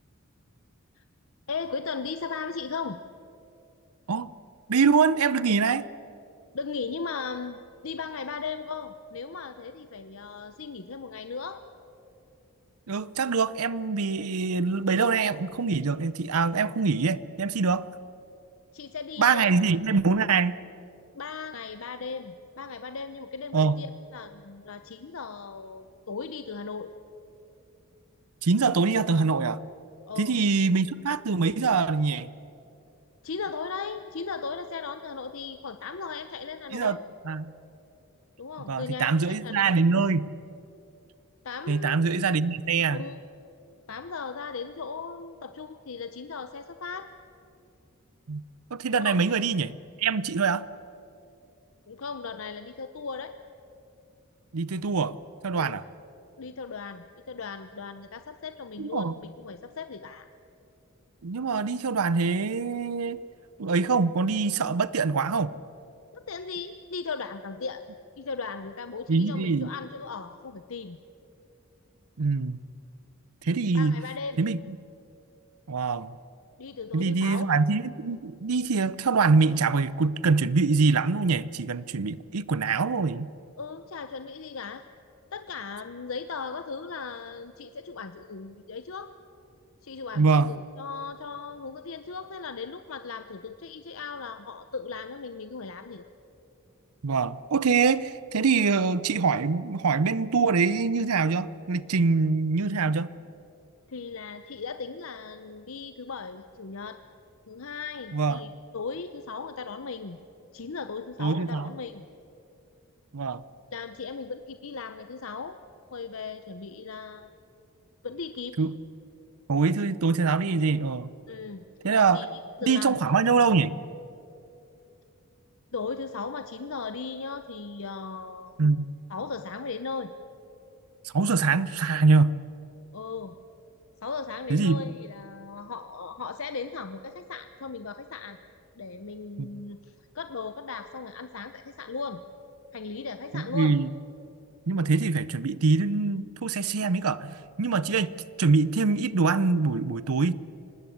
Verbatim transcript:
Ê, cuối tuần đi Sapa với chị không? Ồ, đi luôn, em được nghỉ này. Đừng nghỉ nhưng mà đi ba ngày ba đêm cơ. Nếu mà thế thì phải ờ, xin nghỉ thêm một ngày nữa. Ừ, chắc được, em vì bấy lâu nay em cũng không nghỉ được thì à, em không nghỉ ấy, em xin được. Chị sẽ đi Ba ngày thì uh, thêm bốn ngày. ba ngày ba đêm. Ba ngày ba đêm nhưng mà cái đêm Ồ, đầu tiên là là chín giờ tối đi từ Hà Nội. chín giờ tối đi ra từ Hà Nội à? Thế Ờ, thì mình xuất phát từ mấy giờ nhỉ? chín giờ tối đấy. Chín giờ tối là xe đón từ Hà Nội thì khoảng tám giờ em chạy lên Hà chín Nội. giờ à, Đúng không? Từ vâng, thì nhà em tám rưỡi chạy lên Hà ra Nội. đến nơi. Thì tám tám rưỡi ra đến nhà xe. ừ, tám giờ ra đến chỗ tập trung thì là chín giờ xe xuất phát. Có thế đợt này mấy người đi nhỉ? Em chị thôi á? Đúng không? Đợt này là đi theo tour đấy. Đi thuê tour, à? Theo đoàn à? Đi theo đoàn, đi theo đoàn, đoàn người ta sắp xếp cho mình luôn, mình không phải sắp xếp gì cả. Nhưng mà đi theo đoàn thế ấy không có đi sợ bất tiện quá không? Bất tiện gì, đi theo đoàn càng tiện. Đi theo đoàn người ta bố trí Ý cho mình chỗ gì? ăn chỗ ở không phải tìm. Ừ. Thế ba thì ngày ba đêm thế mình wow. Đi từ Thế tối thì thứ đi theo sáu. đoàn thì đi thì theo đoàn mình chả phải cần chuẩn bị gì lắm đâu nhỉ, chỉ cần chuẩn bị ít quần áo thôi. Ừ, chả chuẩn bị gì cả. Tất cả giấy tờ các thứ là chị sẽ chụp ảnh chị gửi đấy trước. Chị chụp ảnh chị gửi Vâng. cho cho Hướng Dẫn Viên trước, thế là đến lúc mà làm thủ tục check in check out là họ tự làm cho mình mình không phải làm gì. Vâng, ô thế thế thì ờ, chị hỏi hỏi bên tour đấy như thế nào chưa, lịch trình như thế nào chưa? Thì là chị đã tính là đi thứ bảy chủ nhật, thứ hai thì Vâng, tối thứ sáu người ta đón mình, chín giờ tối thứ tối sáu thứ người ta đón sáu. mình, Vâng. làm chị em mình vẫn kịp đi làm ngày thứ sáu, rồi về chuẩn bị là vẫn đi kịp. Thứ tối thứ tối thứ sáu đi gì ờ Ừ. Thế là Đi từ đi trong khoảng bao nhiêu lâu nhỉ? tối thứ sáu mà chín giờ đi nhá thì uh, Ừ. sáu giờ sáng mới đến nơi. sáu giờ sáng xa nhờ. Ừ, sáu giờ sáng Thế đến thì nơi thì là họ họ sẽ đến thẳng một cái khách sạn cho mình vào khách sạn để mình cất đồ cất đạc xong rồi ăn sáng tại khách sạn luôn, hành lý để khách thế sạn thì luôn. nhưng mà thế thì phải chuẩn bị tí thuốc xe xe mới cả. Nhưng mà chị ơi, chuẩn bị thêm ít đồ ăn buổi buổi tối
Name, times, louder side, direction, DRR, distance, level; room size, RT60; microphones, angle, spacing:
voice 1, 1.5-3.0 6.5-11.6 18.7-19.5 21.1-26.9 30.1-30.4 33.2-37.0 38.4-39.7 41.4-42.0 42.9-43.2 43.9-47.1 48.9-49.2 51.9-53.4 55.5-55.8 56.4-60.3 66.1-67.8 68.2-71.0 73.7-74.4 76.6-77.5 83.6-84.8 85.3-89.1 89.8-96.0 103.9-107.0 107.5-110.2 110.5-112.0 113.7-115.6 115.9-117.3 118.0-118.6 121.3-121.6 122.1-122.3 122.6-123.0 125.7-128.6 129.1-130.1 132.9-133.4 134.0-138.4 138.8-142.2 142.7-143.8, left 5 dB, 70° left, 10 dB, 0.7 m, -37 dB
voice 2, 4.7-5.9 12.9-17.9 19.2-20.5 23.5-23.8 28.4-29.6 30.2-32.3 36.7-37.0 37.2-37.5 38.7-40.3 41.7-43.0 48.3-48.4 48.7-49.7 50.0-50.7 54.5-55.2 55.4-55.8 58.8-59.1 61.2-63.2 63.6-65.5 69.1-69.7 72.2-72.6 73.4-74.0 74.4-74.6 75.7-76.1 76.9-83.3 90.2-90.5 97.0-103.1 108.1-108.4 111.2-111.7 113.1-113.4 118.6-118.7 119.5-121.1 121.8-122.3 122.7-123.8 128.6-128.9 131.0-132.4 134.5-134.8 139.4-139.5 143.3-143.9 144.7-148.1 148.4-150.3, right 4 dB, 90° right, 18 dB, 0.7 m, -24 dB
25.0 x 19.0 x 8.6 m, 2.8 s
head